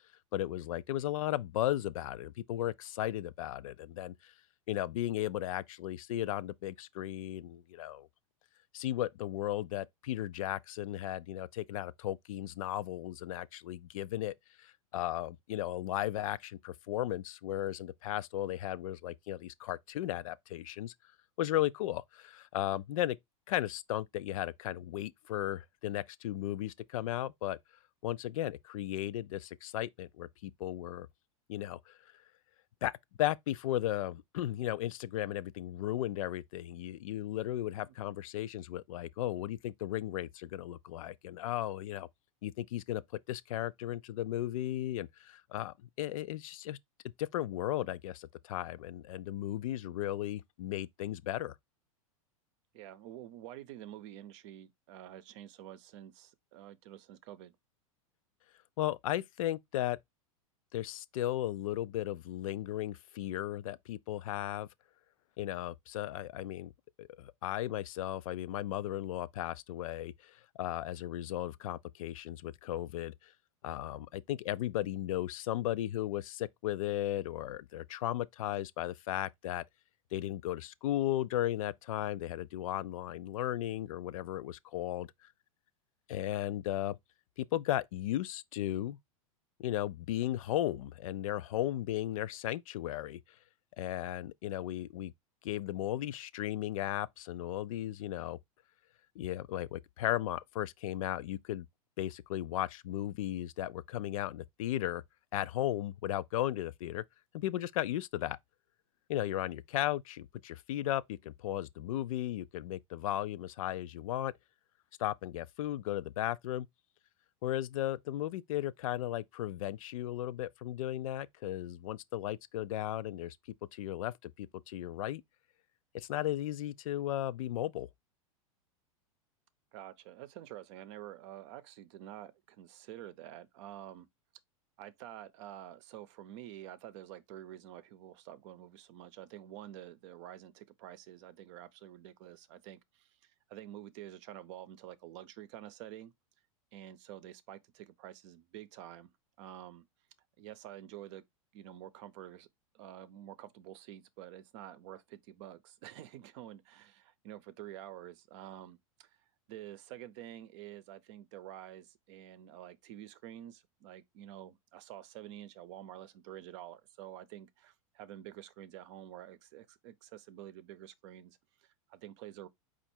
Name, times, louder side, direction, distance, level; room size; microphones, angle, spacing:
voice 1, 0.3-4.3 4.7-8.1 8.7-20.9 21.4-23.2 23.5-27.6 28.0-31.1 31.5-32.0 32.8-32.9 33.2-42.1 42.4-43.0 43.3-46.8 47.2-51.6 58.8-60.0 60.7-64.7 65.4-66.7 67.0-73.3 73.6-79.6 80.1-85.1 86.1-87.0 87.4-89.0 89.6-93.2 93.8-95.1 95.4-98.4 99.2-101.7 102.0-105.0 105.3-107.0 107.3-108.4 109.1-114.3 115.0-116.7 117.4-123.4 123.7-125.2 125.9-127.9, left 13 dB, 70° left, 0.4 m, -35 dB
voice 2, 52.7-57.5 129.7-134.1 134.8-146.1 146.7-149.1 149.4-149.9 150.4-151.2 151.5-152.5 152.7-159.2 159.5-172.5, right 12 dB, 55° right, 0.6 m, -49 dB
4.4 x 2.5 x 4.3 m
hypercardioid pair, 115°, 18 cm